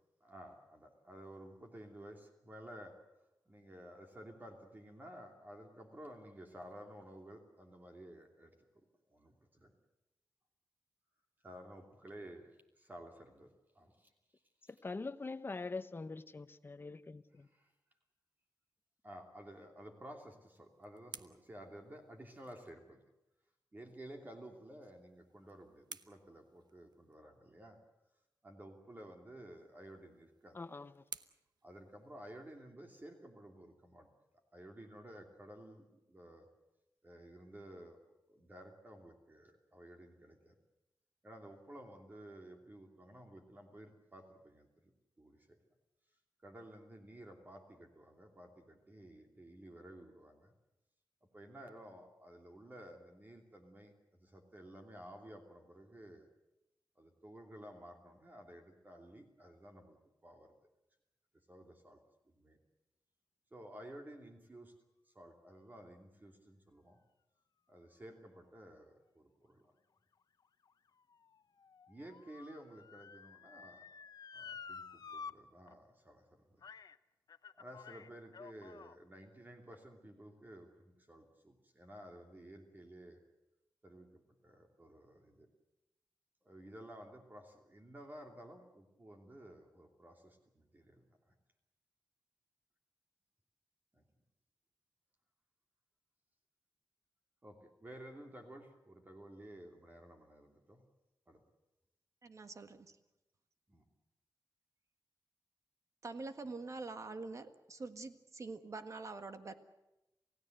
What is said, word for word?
ஆ அதான் அது ஒரு முப்பத்தைந்து வயசுக்கு மேலே நீங்கள் அதை சரி பார்த்துட்டிங்கன்னா அதுக்கப்புறம் நீங்கள் சாதாரண உணவுகள் அந்த மாதிரியே எடுத்துக்கொள்ளலாம், ஒன்றும் பிரச்சனை இல்லை. சாதாரண உப்புக்களே சால சிறந்தது. ஆமாம் சார். கல்லுப்புலையும் இப்போ அயோடைஸ் வந்துருச்சுங்க சார், இருக்குங்க சார். ஆ அது அது ப்ராசஸ்ட்டு சொல் அதுதான் சொல்கிறேன். சரி, அது வந்து அடிஷ்னலாக சேர்ப்பது. இயற்கையிலே கல் உப்பில் நீங்கள் கொண்டு வர முடியாது, உப்புளத்தில் போட்டு கொண்டு வராங்க இல்லையா, அந்த உப்பில் வந்து அயோடின் இருக்காது. அதற்கப்புறம் அயோடின் என்பது சேர்க்கப்படும் ஒரு கமாடிட்டி தான். அயோடினோட கடல் இருந்து டைரெக்டாக உங்களுக்கு அயோடின் கிடைக்காது. ஏன்னா அந்த உப்புளம் வந்து எப்படி ஊற்றுவாங்கன்னா, உங்களுக்கு எல்லாம் போய் பார்த்துருப்பீங்க திருப்பூரி சைடில் கடல்லேருந்து நீரை பாத்தி கட்டுவாங்க, பாத்தி கட்டி டெய்லி விரவி விடுவாங்க. அப்போ என்ன ஆயிரும், அதில் உள்ள அந்த நீர்த்தன்மை அது சத்து எல்லாமே ஆவியாக போன பிறகு அது துகள்களாக மாறினோடனே அதை எடுத்து அள்ளி அதுதான் நம்மளுக்கு உப்பாக வருது. Reserve the salt is made. So iodine infused salt, அதுதான் அது இன்ஃப்யூஸ்டுன்னு சொல்லுவோம். அது சேர்க்கப்பட்ட ஒரு பொருள். இயற்கையிலே உங்களுக்கு கிடைக்கணும்னா பிங்க் உப்புங்கிறது தான் சால சிறந்தது. ஆனால் சில பேருக்கு நைன்டி நைன் பர்சன்ட் பீப்புளுக்கு பிங்க் சால்ட் சூப்ஸ், ஏன்னா அது வந்து இயற்கையிலே தெரிவிக்கப்பட்ட ஒரு இது. இதெல்லாம் வந்து ப்ராசஸ் என்னதான் இருந்தாலும் உப்பு வந்து ஒரு ப்ராசஸ்டு மெட்டீரியல் தான். ஓகே, வேற எதுவும் தகவல்? ஒரு தகவல்லையே ரொம்ப நேரம் நம்ம நேரம் இருந்துட்டோம். அடுத்து நான் சொல்றேன். தமிழக முன்னாள் ஆளுநர் சுர்ஜித் சிங் பர்னாலா அவரோட பர்த்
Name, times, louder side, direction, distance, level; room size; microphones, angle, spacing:
voice 1, 0.2-2.9 3.5-8.5 9.1-9.7 11.4-12.5 12.8-13.5 13.8-14.1 17.6-17.7 19.0-23.0 23.7-27.8 28.4-30.6 31.6-34.1 34.5-36.5 37.0-38.0 38.3-40.6 41.2-44.7 45.2-45.4 46.4-50.5 51.3-53.9 54.2-56.3 57.0-60.0 60.2-60.5 61.5-62.0 62.3-62.6 63.5-64.7 65.1-67.0 67.7-69.6 71.9-73.9 74.3-76.6 77.6-83.2 83.8-85.5 86.4-91.0 94.0-94.1 97.4-100.8 101.3-101.4 103.7-103.8, right 1 dB, 25° right, 2.9 m, -53 dB
voice 2, 14.7-17.5 30.5-31.0, left 3 dB, 30° left, 1.0 m, -44 dB
sound 1, 20.2-22.7 24.8-27.2 29.5-32.6, right 6 dB, 75° right, 0.9 m, -56 dB
Motor vehicle (road) / Siren, 70.1-75.3 75.7-75.8 76.6-77.0 77.3-79.0 79.7-79.8, left 6 dB, 65° left, 0.8 m, -51 dB
voice 3, 102.2-103.0 106.0-109.5, right 3 dB, 45° right, 1.6 m, -45 dB
28.5 x 16.5 x 8.0 m
wide cardioid pair, 110°, 7 cm